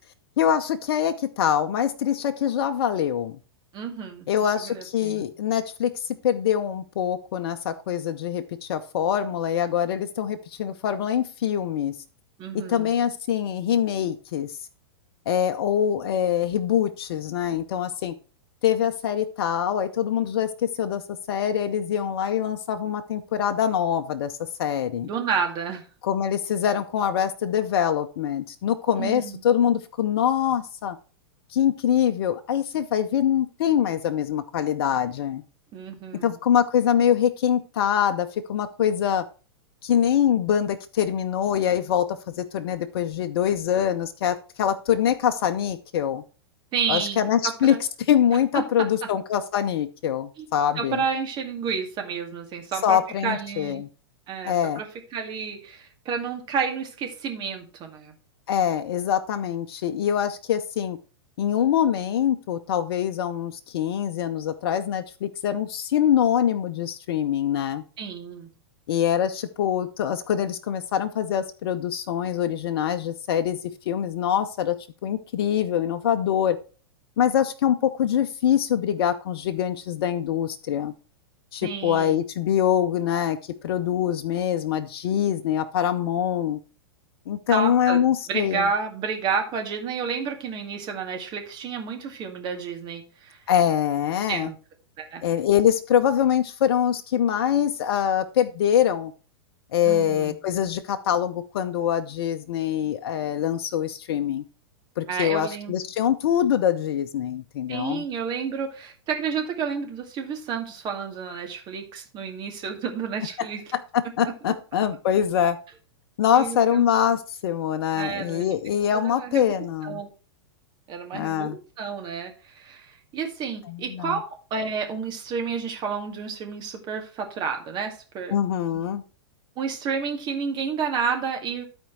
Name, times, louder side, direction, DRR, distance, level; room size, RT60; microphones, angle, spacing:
voice 1, 0.4-3.4 4.3-12.0 12.7-14.6 15.3-18.1 18.6-21.0 21.3-25.1 26.0-31.0 31.5-35.4 36.2-39.2 39.8-46.2 46.9-47.8 48.1-51.0 52.8-53.9 54.4-54.8 58.5-61.0 61.4-67.8 68.9-73.6 73.9-76.6 77.2-80.9 81.5-86.6 87.3-88.7 93.5-94.5 95.2-99.1 99.7-104.4 105.0-108.0 113.7-115.6 116.2-120.0 121.1-121.6 123.7-124.2 128.3-129.0, left 9 dB, 60° left, 7 dB, 0.7 m, -24 dB
voice 2, 3.7-4.3 4.6-5.3 12.4-12.9 25.0-25.8 29.0-29.4 35.7-36.4 46.7-47.8 48.5-48.9 50.4-50.5 50.8-53.8 54.3-54.9 55.1-58.1 68.0-68.5 81.6-82.2 87.5-88.0 88.3-93.4 94.3-94.6 95.0-95.2 99.8-100.4 105.1-105.8 107.7-113.6 116.3-116.8 117.9-118.5 118.9-119.4 119.8-120.1 120.9-128.4 128.7-128.8 129.6-131.6, right 6 dB, 35° right, 3 dB, 2.3 m, -30 dB
12.5 x 4.5 x 4.7 m, 0.36 s
hypercardioid pair, 110°, 13 cm